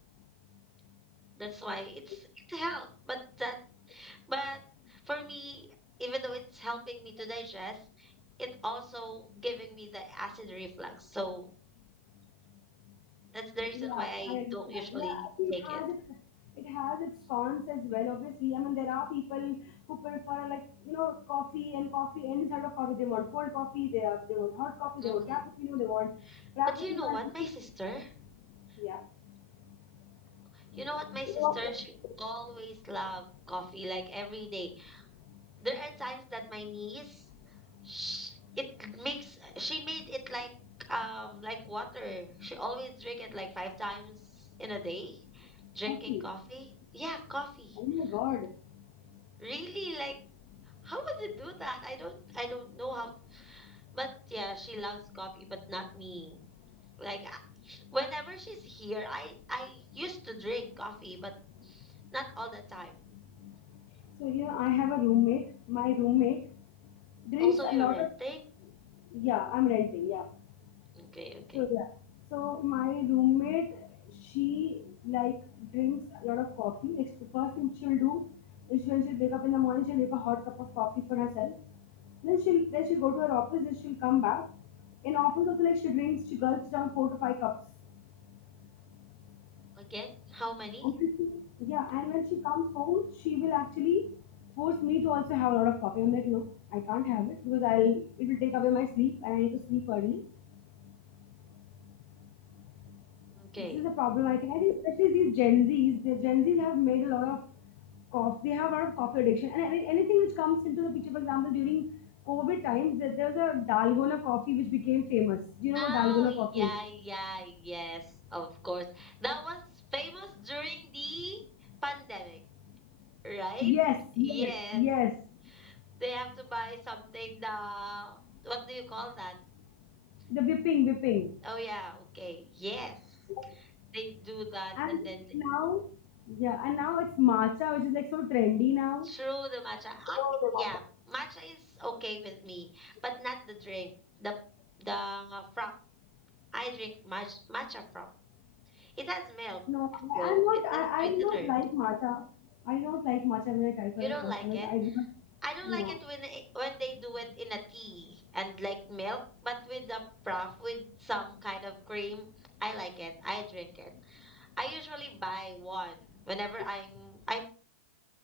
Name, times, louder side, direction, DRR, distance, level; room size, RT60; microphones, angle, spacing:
voice 1, 1.4-3.6 3.9-4.6 4.9-5.7 6.0-8.1 8.4-11.5 13.3-15.8 25.0-25.4 26.3-26.4 26.8-28.1 30.5-31.8 32.2-35.1 35.6-37.2 37.8-40.5 40.9-47.8 49.4-50.1 50.8-56.4 57.0-61.3 61.6-63.0 67.4-68.4 71.0-71.6 89.8-90.9 103.3-103.8 115.7-118.0 118.3-119.6 119.9-121.4 121.8-122.4 123.2-123.7 124.2-124.8 125.5-128.2 128.4-129.3 131.4-133.0 133.5-133.7 133.9-135.2 139.0-140.2 140.5-140.8 141.1-143.9 144.2-144.3 144.8-145.7 146.5-148.1 148.8-149.6 150.1-151.5 154.0-154.7 155.4-162.3 162.6-167.4, equal, 5° right, 6 dB, 3.2 m, -39 dB
voice 2, 13.8-15.9 16.6-19.6 19.9-26.1 26.6-27.5 28.8-29.0 30.7-30.8 31.3-31.7 45.9-46.2 47.8-48.5 64.2-66.4 67.3-68.1 69.1-70.3 71.5-71.9 72.3-73.7 74.2-75.4 75.7-77.1 77.3-78.2 78.7-81.5 82.2-84.5 85.0-87.6 90.8-94.0 94.6-96.4 96.7-100.2 103.6-107.4 108.1-111.8 112.3-116.7 123.6-125.1 130.3-131.3 133.3-133.5 134.7-135.8 136.3-139.1 140.2-140.6 149.7-152.2 152.7-155.0 155.7-156.0, left 11 dB, 45° left, 7 dB, 1.3 m, -29 dB
16.0 x 8.4 x 3.1 m, 0.38 s
hypercardioid pair, 125°, 8 cm